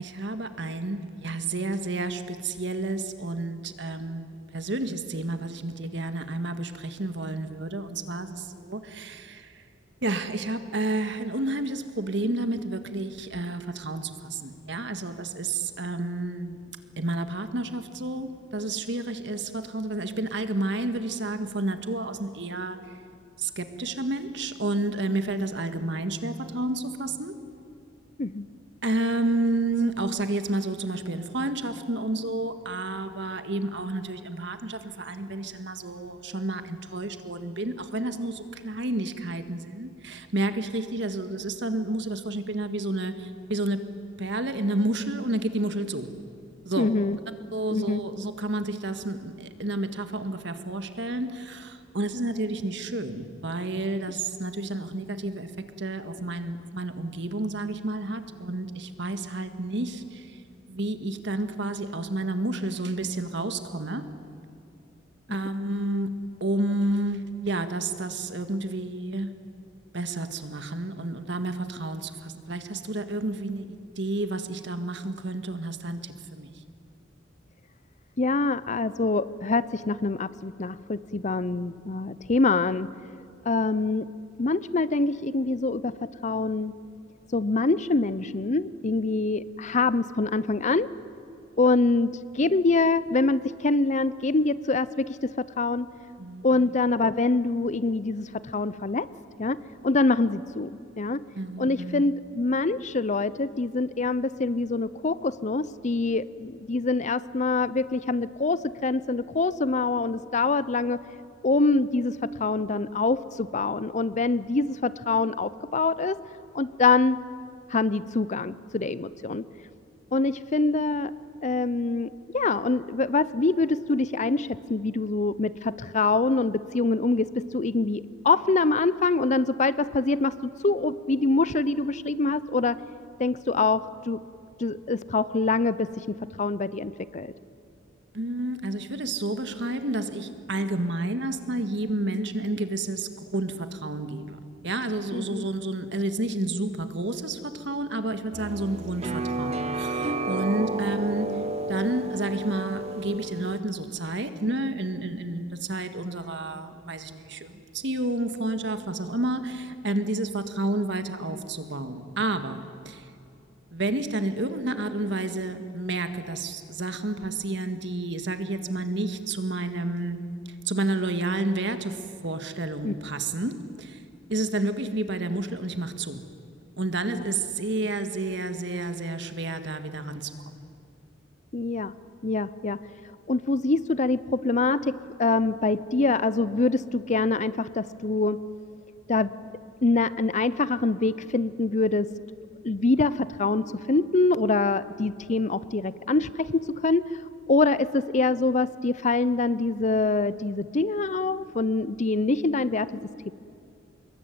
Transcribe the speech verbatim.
Ich habe ein ja, sehr, sehr spezielles und ähm, persönliches Thema, was ich mit dir gerne einmal besprechen wollen würde. Und zwar ist es so, ja, ich habe äh, ein unheimliches Problem damit, wirklich äh, Vertrauen zu fassen. Ja, also das ist ähm, in meiner Partnerschaft so, dass es schwierig ist, Vertrauen zu fassen. Ich bin allgemein, würde ich sagen, von Natur aus ein eher skeptischer Mensch und äh, mir fällt das allgemein schwer, Vertrauen zu fassen. Mhm. Ähm, auch sage ich jetzt mal so zum Beispiel in Freundschaften und so, aber eben auch natürlich in Partnerschaften, vor allem wenn ich dann mal so schon mal enttäuscht worden bin, auch wenn das nur so Kleinigkeiten sind, merke ich richtig, also das ist dann, muss ich das vorstellen, ich bin ja wie so eine, wie so eine Perle in der Muschel und dann geht die Muschel zu. So, mhm. so, so, so kann man sich das in der Metapher ungefähr vorstellen. Und das ist natürlich nicht schön, weil das natürlich dann auch negative Effekte auf, mein, auf meine Umgebung, sage ich mal, hat. Und ich weiß halt nicht, wie ich dann quasi aus meiner Muschel so ein bisschen rauskomme, ähm, um ja, das, das irgendwie besser zu machen und, und da mehr Vertrauen zu fassen. Vielleicht hast du da irgendwie eine Idee, was ich da machen könnte und hast da einen Tipp für mich. Ja, also hört sich nach einem absolut nachvollziehbaren äh, Thema an. Ähm, manchmal denke ich irgendwie so über Vertrauen, so manche Menschen irgendwie haben es von Anfang an und geben dir, wenn man sich kennenlernt, geben dir zuerst wirklich das Vertrauen und dann aber, wenn du irgendwie dieses Vertrauen verletzt, ja, und dann machen sie zu, ja. Mhm. Und ich finde, manche Leute, die sind eher ein bisschen wie so eine Kokosnuss, die, die sind erstmal wirklich, haben eine große Grenze, eine große Mauer und es dauert lange, um dieses Vertrauen dann aufzubauen. Und wenn dieses Vertrauen aufgebaut ist, und dann haben die Zugang zu der Emotion. Und ich finde, ähm, ja, und was, wie würdest du dich einschätzen, wie du so mit Vertrauen und Beziehungen umgehst? Bist du irgendwie offen am Anfang und dann, sobald was passiert, machst du zu, wie die Muschel, die du beschrieben hast? Oder denkst du auch, du, du, es braucht lange, bis sich ein Vertrauen bei dir entwickelt? Also ich würde es so beschreiben, dass ich allgemein erstmal jedem Menschen ein gewisses Grundvertrauen gebe. Ja, also so, so, so, so ein, also jetzt nicht ein super großes Vertrauen, aber ich würde sagen so ein Grundvertrauen. Und ähm, dann, sage ich mal, gebe ich den Leuten so Zeit, ne, in, in, in der Zeit unserer, weiß ich nicht, Beziehung, Freundschaft, was auch immer, ähm, dieses Vertrauen weiter aufzubauen. Aber wenn ich dann in irgendeiner Art und Weise merke, dass Sachen passieren, die, sage ich jetzt mal, nicht zu meinem, zu meiner loyalen Wertevorstellung passen, ist es dann wirklich wie bei der Muschel und ich mache zu. Und dann ist es sehr, sehr, sehr, sehr schwer, da wieder ranzukommen. Ja, ja, ja. Und wo siehst du da die Problematik ähm, bei dir? Also würdest du gerne einfach, dass du da eine, einen einfacheren Weg finden würdest, wieder Vertrauen zu finden oder die Themen auch direkt ansprechen zu können? Oder ist es eher sowas, dir fallen dann diese, diese Dinge auf, von, die nicht in dein Wertesystem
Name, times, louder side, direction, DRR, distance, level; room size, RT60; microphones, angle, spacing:
voice 1, 0.0-9.6 10.0-16.7 17.0-22.8 23.4-27.4 28.8-43.8 44.2-46.1 46.7-46.9 47.5-55.5 55.8-60.4 60.7-64.0 65.3-66.1 66.4-69.3 69.9-76.5 96.2-96.6 101.4-102.1 138.1-144.4 144.6-151.3 151.7-163.1 163.7-170.2 170.7-174.0 174.3-176.2 176.8-180.3, right 2 dB, 70° right, 10 dB, 1.8 m, -30 dB
voice 2, 46.8-47.2 47.7-48.0 78.2-82.9 83.5-84.1 84.4-85.9 86.2-86.7 87.3-90.9 91.6-95.3 95.6-95.9 96.4-98.3 98.5-99.1 99.4-99.6 99.8-100.7 101.0-101.2 101.6-111.0 111.4-112.1 112.4-116.2 116.5-117.2 117.7-119.4 120.1-121.1 121.4-127.3 127.5-130.3 130.6-132.8 133.2-134.2 134.6-137.3 145.1-145.5 172.8-172.9 177.1-177.2 181.5-181.9 182.2-182.8 183.3-184.9 185.2-188.4 189.1-189.3 189.8-192.1 192.6-197.1 197.5-203.0 203.3-203.4, left 3 dB, 40° left, 18 dB, 0.7 m, -25 dB
sound 1, 148.3-153.6, right 2 dB, 35° right, 1.1 m, -31 dB
26.0 x 22.0 x 9.4 m, 2.5 s
head